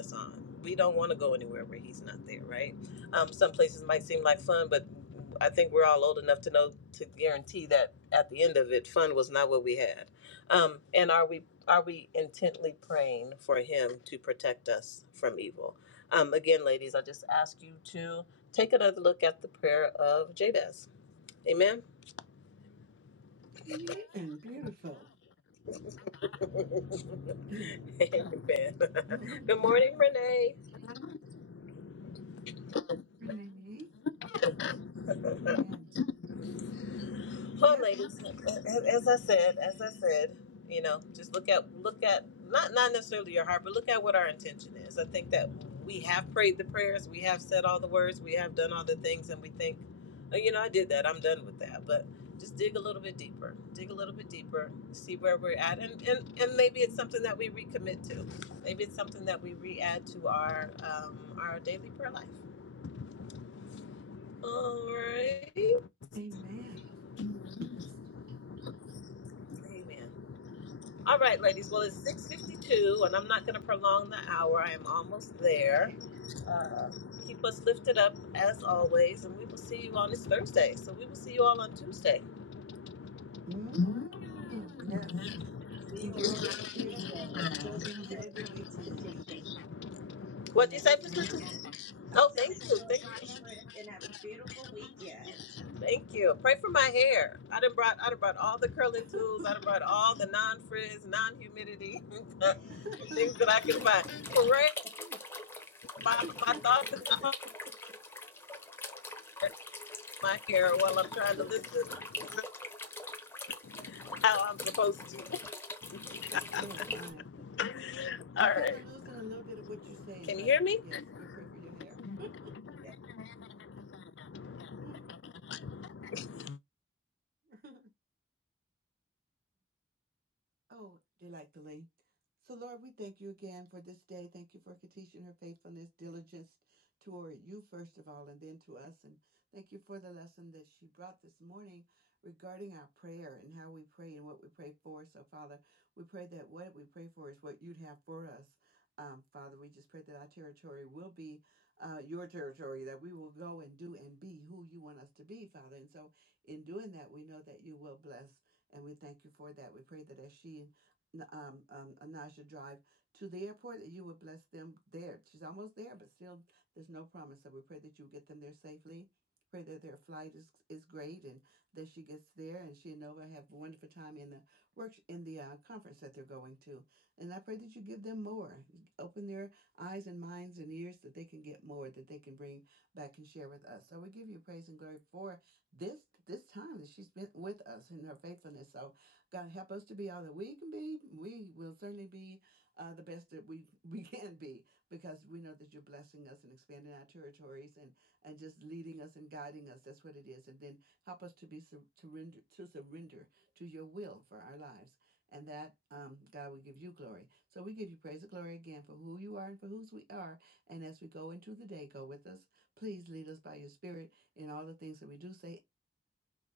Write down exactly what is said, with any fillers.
us on. We don't want to go anywhere where he's not there, right? Um, some places might seem like fun, but I think we're all old enough to know, to guarantee that at the end of it, fun was not what we had. Um, and are we are we intently praying for him to protect us from evil? Um, again, ladies, I just ask you to take another look at the prayer of Jabez. Amen. Amen. Beautiful. Amen. Good morning, Renee. Renee. Amen. Well, Yeah. ladies, as as I said, as I said, you know, just look at look at not not necessarily your heart, but look at what our intention is. I think that we have prayed the prayers, we have said all the words, we have done all the things, and we think, oh, you know, I did that, I'm done with that. But just dig a little bit deeper, dig a little bit deeper, see where we're at, and and, and maybe it's something that we recommit to. Maybe it's something that we re-add to our um, our daily prayer life. All right. Amen. Amen. All right, ladies. Well, it's six fifty-two, and I'm not going to prolong the hour. I am almost there. Uh, keep us lifted up as always, and we will see you on this Thursday. So we will see you all on Tuesday. Mm-hmm. Yes. See you all on Tuesday. Enjoy the day with your teaching. What do you say, Mister Oh, thank you. Thank you. And have a beautiful weekend. Thank you. Pray for my hair. I done brought I done brought all the curling tools. I done brought all the non-frizz, non-humidity things that I can find. Pray. My, my thoughts is on my hair while I'm trying to listen how I'm supposed to. All right. A little bit of what you're saying. Can you hear me? Yes. Oh, delightfully. So, Lord, we thank you again for this day. Thank you for Katisha and her faithfulness, diligence toward you, first of all, and then to us. And thank you for the lesson that she brought this morning regarding our prayer and how we pray and what we pray for. So, Father, we pray that what we pray for is what you'd have for us. Um, Father, we just pray that our territory will be uh, your territory, that we will go and do and be who you want us to be, Father. And so in doing that, we know that you will bless, and we thank you for that. We pray that as she and um, um, Anaja drive to the airport, that you would bless them there. She's almost there, but still there's no promise. So we pray that you get them there safely. Pray that their flight is, is great, and that she gets there and she and Nova have a wonderful time in the work in the uh, conference that they're going to. And I pray that you give them more, open their eyes and minds and ears that they can get more, that they can bring back and share with us. So we give you praise and glory for this this time that she's been with us in her faithfulness. So God, help us to be all that we can be. We will certainly be uh, the best that we, we can be, because we know that you're blessing us and expanding our territories and, and just leading us and guiding us. That's what it is. And then help us to be sur- surrender, to surrender to your will for our lives. And that, um, God, we give you glory. So we give you praise and glory again for who you are and for whose we are. And as we go into the day, go with us. Please lead us by your Spirit in all the things that we do say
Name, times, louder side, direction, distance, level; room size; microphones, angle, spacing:
voice 1, 0.0-15.0 15.2-15.7 16.1-18.2 18.5-19.3 19.6-20.9 21.4-21.8 23.4-23.8 25.7-26.0 26.4-27.8 28.1-30.5 30.8-33.3 34.4-35.6 36.0-65.9 67.1-67.7 68.1-84.5 85.1-87.9 88.4-93.4 95.6-102.5 103.2-104.7 106.0-106.2 106.6-106.8 107.2-107.3 109.4-109.5 110.2-112.4 113.6-115.4 115.8-116.7 117.4-118.8 120.2-122.2 122.8-122.9 123.2-126.6, left 6 dB, 70° left, 0.4 m, -31 dB
voice 2, 23.7-25.2 27.5-27.9 29.1-29.6 29.9-30.0 33.2-33.9 35.5-35.9 37.7-37.8 38.2-38.3 66.1-66.9 67.6-68.0 68.3-68.7 70.0-70.1 70.9-71.0 76.7-76.8 83.5-85.3 85.7-87.0 87.8-89.1 90.5-90.9 99.0-99.8 102.8-103.3 103.8-103.9 105.0-105.2 106.2-106.6 110.7-110.8 111.4-111.5 116.6-117.3 118.4-120.5 120.8-122.5 124.8-125.1 127.5-127.9 130.7-131.9 132.4-139.2 139.5-169.1 169.5-215.6, right 1 dB, 55° right, 0.8 m, -48 dB
voice 3, 85.9-88.3 88.9-89.4 90.7-91.7 92.1-95.5 102.4-103.3 104.5-104.6 105.1-105.2 107.2-107.3 107.7-107.8 116.3-116.7 122.8-123.0, left 1 dB, 20° right, 1.1 m, -49 dB
sound 1, 103.6-117.1, left 2 dB, 10° left, 1.0 m, -43 dB
6.1 x 2.4 x 3.5 m
head